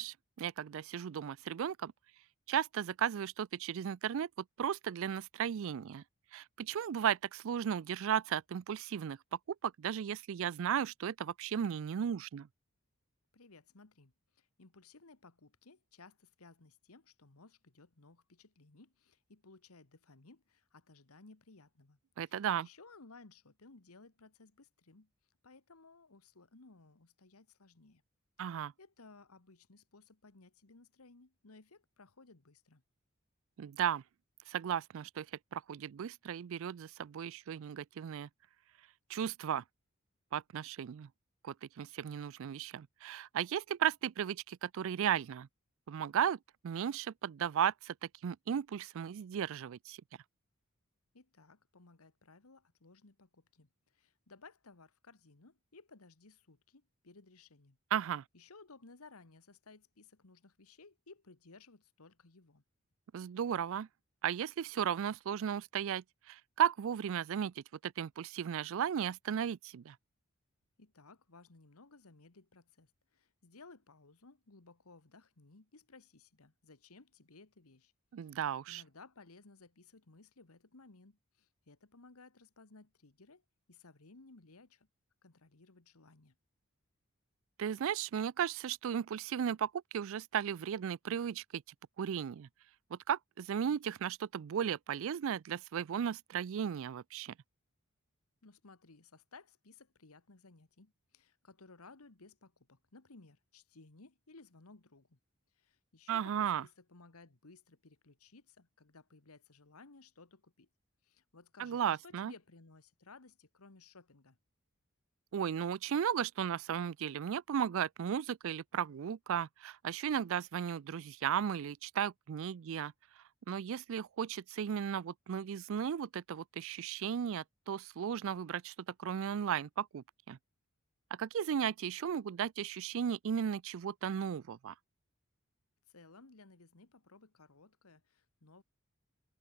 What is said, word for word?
Я когда сижу дома с ребенком, часто заказываю что-то через интернет вот просто для настроения. Почему бывает так сложно удержаться от импульсивных покупок, даже если я знаю, что это вообще мне не нужно? Привет, смотри. Импульсивные покупки часто связаны с тем, что мозг ждет новых впечатлений и получает дофамин от ожидания приятного. Это да. Еще онлайн-шопинг делает процесс быстрым, поэтому усл- ну, устоять сложнее. Ага. Это обычный способ поднять себе настроение, но эффект проходит быстро. Да. Согласна, что эффект проходит быстро и берет за собой еще и негативные чувства по отношению к вот этим всем ненужным вещам. А есть ли простые привычки, которые реально помогают меньше поддаваться таким импульсам и сдерживать себя? Итак, помогает правило отложенной покупки. Добавь товар в корзину и подожди сутки перед решением. Ага, Еще удобно заранее составить список нужных вещей и придерживаться только его. здорово. А если все равно сложно устоять, как вовремя заметить вот это импульсивное желание и остановить себя? Итак, важно немного замедлить процесс. Сделай паузу, глубоко вдохни и спроси себя, зачем тебе эта вещь. Да уж. Иногда полезно записывать мысли в этот момент. Это помогает распознать триггеры и со временем легче контролировать желание. Ты знаешь, мне кажется, что импульсивные покупки уже стали вредной привычкой типа курения. Вот как заменить их на что-то более полезное для своего настроения вообще? Но смотри, составь список приятных занятий, которые радуют без покупок. Например, чтение или звонок другу. Еще такой Ага, список помогает быстро переключиться, когда появляется желание что-то купить. Вот скажи, а что согласна. тебе приносит радости, кроме шопинга? Ой, ну очень много что на самом деле. Мне помогает музыка или прогулка. А еще иногда звоню друзьям или читаю книги. Но если хочется именно вот новизны, вот это вот ощущение, то сложно выбрать что-то кроме онлайн-покупки. А какие занятия еще могут дать ощущение именно чего-то нового? В целом, для новизны попробуй короткое, но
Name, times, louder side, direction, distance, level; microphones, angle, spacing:
voice 1, 0.0-1.9 2.5-4.3 4.6-6.0 6.3-9.2 9.6-12.5 22.2-22.7 28.4-28.7 33.6-34.0 34.5-35.3 35.5-38.3 39.1-39.6 40.3-41.1 41.4-45.5 45.9-46.4 46.6-47.9 48.2-50.0 57.9-58.2 63.1-63.9 64.2-70.0 78.1-78.8 87.6-91.6 92.0-92.5 92.9-97.3 106.1-106.6 111.6-112.3 115.3-122.9 123.5-128.7 129.0-130.4 131.2-134.7, right 8 dB, 65° right, 0.3 m, -35 dB
voice 2, 13.3-25.1 25.4-28.0 28.4-32.8 51.1-57.8 58.3-62.6 70.8-77.9 78.3-83.4 83.7-84.9 85.2-86.3 98.4-105.2 105.6-110.7 111.0-114.4 135.9-138.6, left 3 dB, 80° left, 1.5 m, -59 dB
head